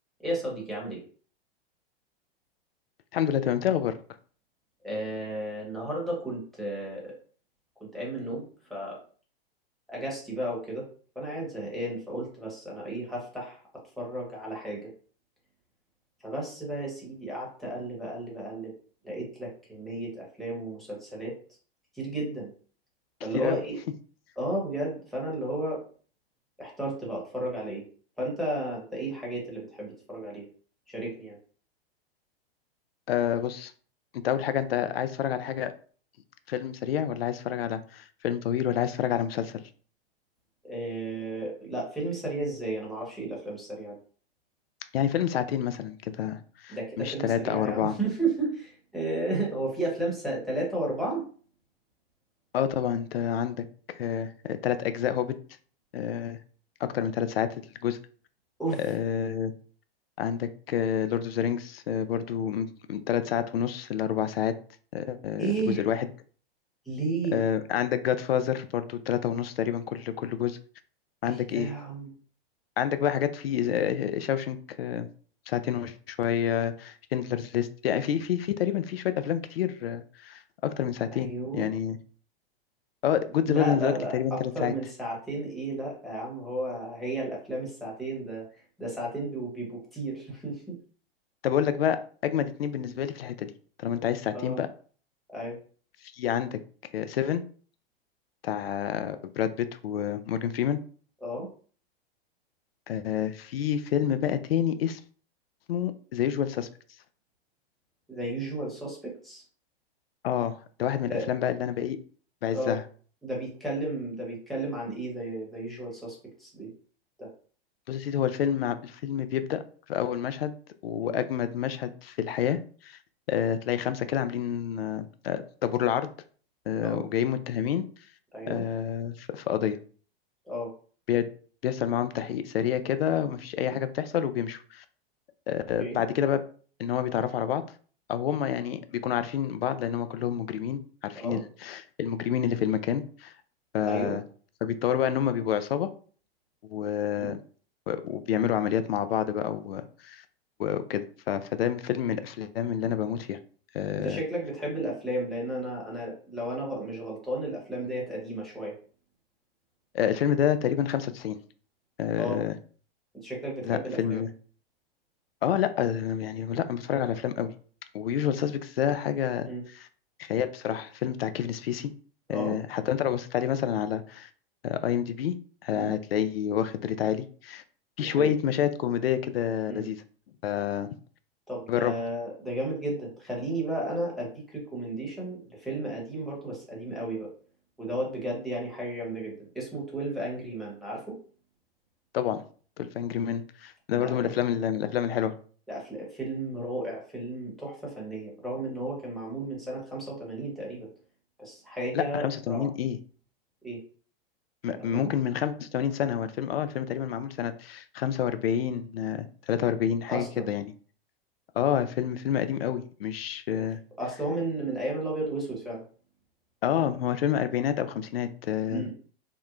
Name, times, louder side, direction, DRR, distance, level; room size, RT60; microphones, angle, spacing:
voice 1, 0.2-1.0 4.8-7.1 7.8-9.0 9.9-10.9 11.1-13.6 14.0-14.9 16.2-18.7 19.0-21.4 21.9-22.5 23.2-23.8 24.4-25.8 26.6-27.8 28.2-30.5 30.9-31.4 40.6-44.0 46.7-51.2 58.6-58.8 65.4-65.8 66.9-67.4 71.2-72.1 81.1-81.7 83.5-88.4 88.8-90.8 94.3-94.6 95.3-95.6 101.2-101.5 108.1-109.4 111.1-111.3 112.5-112.8 113.2-116.7 117.2-117.3 121.0-121.2 126.8-127.0 128.3-128.6 130.5-130.7 133.6-133.8 135.8-136.0 141.1-141.4 143.8-144.2 147.1-147.4 153.9-158.7 162.2-162.4 163.1-164.2 169.4-169.6 172.3-172.6 175.7-175.9 178.0-178.3 179.7-179.8 181.5-187.3 187.8-191.2 193.9-194.3 195.7-200.9 201.4-202.7 203.6-203.8 204.7-205.1 210.1-210.5 213.6-213.7 214.0-215.8 218.7-218.9, right 2 dB, ahead, -5 dB, 1.2 m, -33 dB
voice 2, 3.1-3.9 23.3-23.6 33.1-33.7 34.2-35.7 36.5-39.6 44.9-47.9 52.5-55.4 55.9-56.4 56.8-57.5 57.8-58.0 58.8-59.5 60.2-64.5 64.9-66.1 67.3-70.6 71.2-71.7 72.8-75.1 75.5-82.0 83.0-84.7 91.4-92.0 92.2-93.5 93.8-94.7 96.1-96.6 96.9-97.4 98.4-100.8 102.9-105.0 105.7-106.7 110.2-110.5 110.8-112.0 112.4-112.8 117.9-119.6 119.9-120.5 120.8-123.0 123.3-126.1 126.7-127.9 128.5-129.8 131.1-131.3 131.6-134.8 135.5-136.4 136.8-137.6 138.1-143.3 143.7-144.2 144.6-145.9 146.7-147.4 147.9-150.2 150.6-153.4 153.7-154.2 159.9-161.4 162.0-162.6 163.6-164.3 165.4-167.5 167.9-169.5 170.2-171.9 172.3-174.3 174.6-175.4 175.6-177.6 178.0-180.0 180.4-180.9 181.7-181.9 192.1-192.4 192.8-195.3 201.9-203.0 204.6-210.6 211.6-213.8 216.6-218.9, left 9 dB, 70° left, 11 dB, 0.5 m, -28 dB
3.6 x 2.1 x 2.4 m, 0.43 s
figure-of-eight pair, 100°, 31 cm